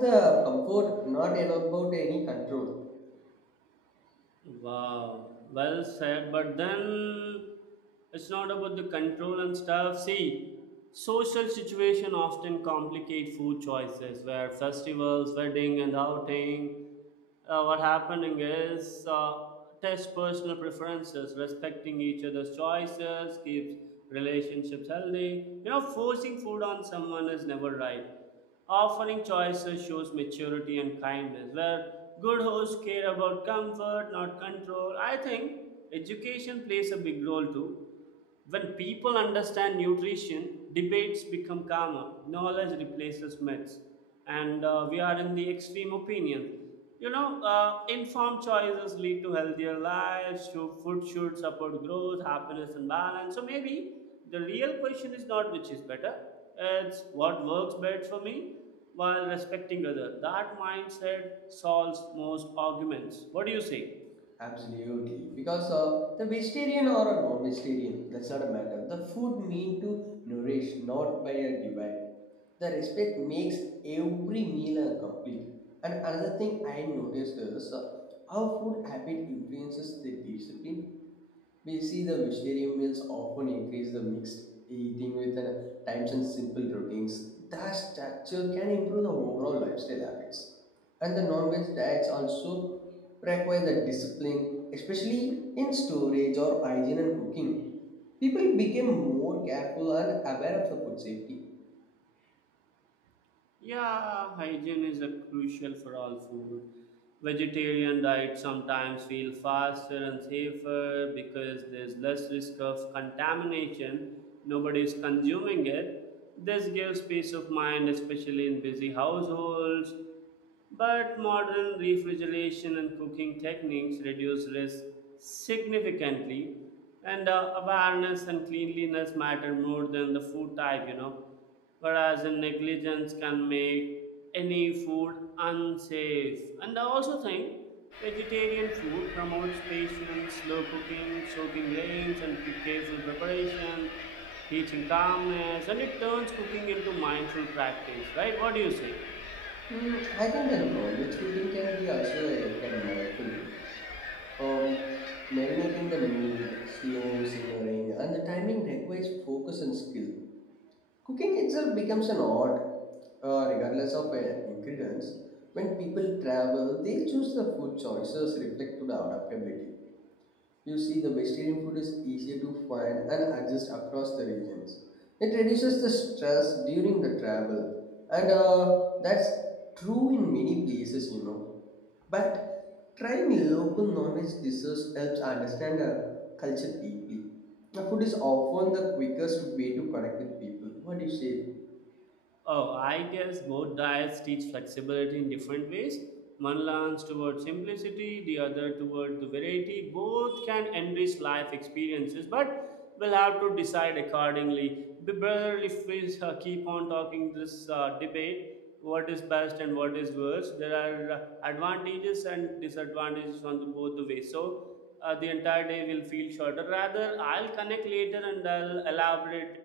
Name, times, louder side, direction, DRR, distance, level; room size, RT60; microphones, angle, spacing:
voice 1, 0.0-2.7 64.4-72.0 72.6-75.4 75.8-77.9 78.3-80.9 81.6-84.3 84.7-85.6 85.9-90.5 91.0-92.7 93.2-97.5 98.2-101.4 149.7-153.5 154.4-154.8 155.3-160.1 161.1-162.6 163.2-165.1 165.5-169.7 170.7-174.7 175.2-177.7 178.1-179.3 179.8-181.4 182.1-182.4 183.0-186.0 186.4-187.2 187.7-191.4, equal, 5° left, -2 dB, 0.4 m, -30 dB
voice 2, 4.4-7.4 8.1-10.4 10.9-16.7 17.5-19.4 19.8-23.6 24.1-28.0 28.7-31.8 32.2-35.5 35.9-37.7 38.5-43.8 44.3-46.5 47.0-53.8 54.3-56.2 56.6-58.4 58.9-63.8 103.6-106.6 107.2-114.0 114.4-115.9 116.4-119.9 120.7-124.8 125.2-126.5 127.0-131.1 131.8-133.8 134.3-137.5 138.0-143.9 144.5-149.0 192.5-196.0 196.4-202.5 203.0-204.7 205.0-208.4 208.8-214.5 215.0-219.6, right 7 dB, 75° right, 9 dB, 0.5 m, -31 dB
sound 1, 137.9-157.5, left 3 dB, 30° left, 0.7 m, -42 dB
3.5 x 3.1 x 3.8 m, 1.2 s
hypercardioid pair, 115°, 36 cm